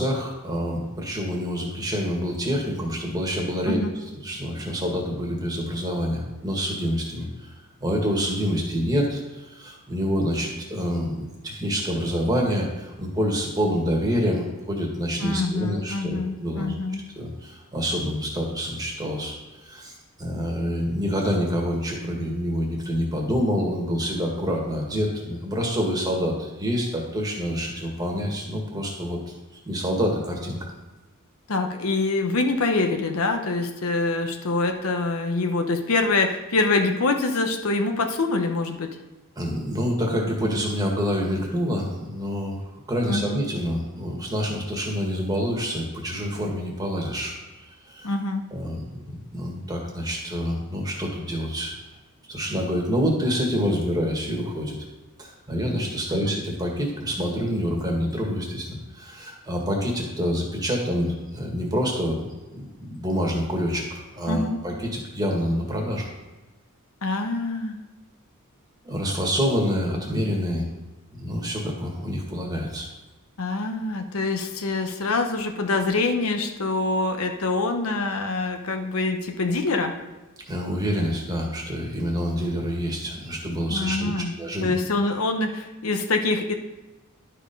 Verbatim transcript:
а, причем у него замечательный был техникум, что вообще была Мгм. редкость, что вообще солдаты были без образования, но с судимостями. А у этого судимости нет, у него, значит, э, техническое образование, он пользуется полным доверием, ходит в ночные Мгм. смены, что Мгм. было, Мгм. значит, э, особым статусом считалось. Э, Никогда никого ничего про него никто не подумал, он был всегда аккуратно одет. Образцовый солдат есть, так точно решить выполнять, ну, просто вот не солдат, а картинка. Так, и вы не поверили, да, то есть, э, что это его, то есть первая первая гипотеза, что ему подсунули, может быть? М, Ну, такая гипотеза у меня в голове мелькнула, но крайне Мгм. сомнительно. Ну, С нашим старшиной не забалуешься, по чужой форме не полазишь. Мгм. Э, Ну, так, значит, э, ну, что тут делать? Старшина говорит, ну вот ты с этим разбираешься, и уходит. А я, значит, остаюсь с этим пакетиком, смотрю на него, руками не трогаю, естественно. А пакетик-то запечатан э, не просто бумажный кулечек, а Мгм. пакетик явно на продажу. А. Расфасованные, отмеренные, ну, все как у у них полагается. А, то есть, э, сразу же подозрение, что это он, э, как бы типа дилера? Э, Уверенность, да, что именно он дилер и есть, что было совершенно Мгм. То неожиданно. есть он он из таких и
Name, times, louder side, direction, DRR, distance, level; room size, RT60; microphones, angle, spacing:
voice 1, 0.0-3.8 4.1-7.5 7.8-16.7 17.1-29.3 29.6-30.7 39.3-42.6 42.9-47.3 47.7-48.1 48.5-51.7 52.3-54.7 55.2-66.1 68.8-70.7 71.1-72.9 80.4-84.7, equal, 20° right, -1 dB, 1.7 m, -27 dB
voice 2, 15.2-17.0 31.5-38.9 43.1-43.4 48.0-48.5 56.1-56.4 64.3-64.6 67.0-67.8 73.4-79.9 83.7-86.5, left 3 dB, 75° left, 5 dB, 0.8 m, -25 dB
11.0 x 4.3 x 5.3 m, 1.1 s
head